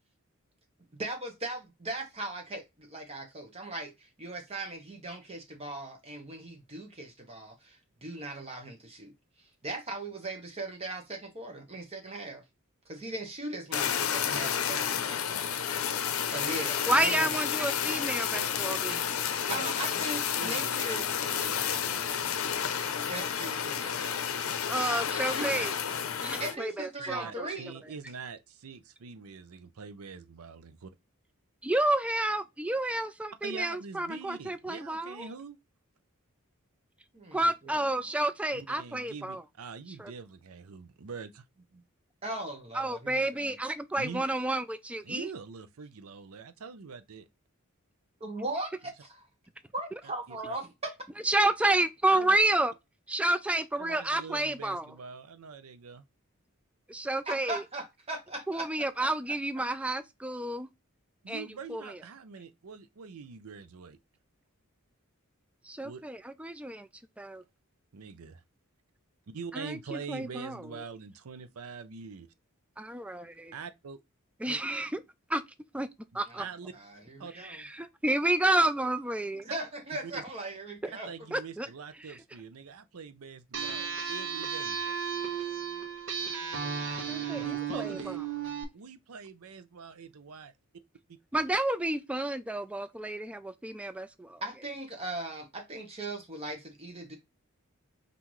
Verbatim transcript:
That was that. That's how I cut like our coach. I'm like, your assignment. He don't catch the ball, and when he do catch the ball, do not allow him to shoot. That's how we was able to shut him down second quarter. I mean second half, because he didn't shoot as much. So, yeah, why y'all want to do a female basketball league? I, I think next year. Uh, Chelsea. Play basketball. It's not six females that can play basketball. You have you have some females from Quartet play yeah, ball. Okay, who? Quart oh, Showtape. I played ball. Oh, you sure. Definitely can't hoop, bro. Oh, Lord. Oh, baby, I can play one on one with you. You a little freaky, low. I told you about that. What? What? Showtape for real. Showtape for real. I played ball. I know how they go. Showtape, pull me up. I will give you my high school, and you, you pull me up. How many? What, what year you graduate? Showtape, I graduated in two thousand. Nigga, you ain't played play basketball ball. In twenty-five years. All right. I go. I can play ball. I li- Hold on. Here we go, mostly. I think you missed the locked up spiel, nigga. I played basketball every day. We play basketball at the Y. But that would be fun though, Barkley, to have a female basketball. I game. think um I think Chubbs would like to either do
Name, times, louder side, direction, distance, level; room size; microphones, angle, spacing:
voice 1, 1.0-9.1 9.6-12.4 12.9-15.5 15.8-17.3 19.5-21.1 23.1-24.5 25.3-25.5 26.2-27.7 37.1-37.8 42.2-43.5 48.2-49.2 49.7-50.9 57.3-58.7 59.0-59.1 76.3-76.4 76.7-77.6 79.4-81.1 86.6-87.4 94.4-97.2, right 2 dB, 30° right, 0.9 m, -39 dB
Fire, 13.7-26.5, left 8 dB, 70° left, 0.6 m, -31 dB
voice 2, 16.9-19.0 24.7-25.7 26.2-27.5 31.6-35.3 37.3-39.4 40.0-40.1 42.7-45.3 51.2-52.7 53.1-54.9 56.9-57.6 58.5-60.7 61.3-62.0 65.7-66.9 67.2-67.4 69.5-70.6 72.8-73.5 74.4-75.0 75.3-75.4 75.7-75.9 76.1-76.5 77.4-79.5 80.8-80.9 81.3-81.7 87.1-87.4 87.7-88.2 91.3-94.4, right 1 dB, 5° right, 0.3 m, -30 dB
voice 3, 18.3-18.8 19.5-20.0 20.4-22.4 25.5-25.7 27.0-30.9 33.4-35.6 38.5-41.5 44.0-44.3 45.0-47.3 50.3-50.6 52.1-52.4 53.8-56.0 61.2-64.0 65.8-66.0 67.9-68.4 69.3-72.3 73.5-74.0 74.4-74.6 76.1-76.7 77.2-77.3 80.0-80.2 80.9-84.8 87.3-88.2 88.7-90.5, right 5 dB, 90° right, 0.6 m, -44 dB
sound 1, 83.5-88.6, right 6 dB, 60° right, 0.9 m, -34 dB
5.6 x 2.5 x 3.1 m
head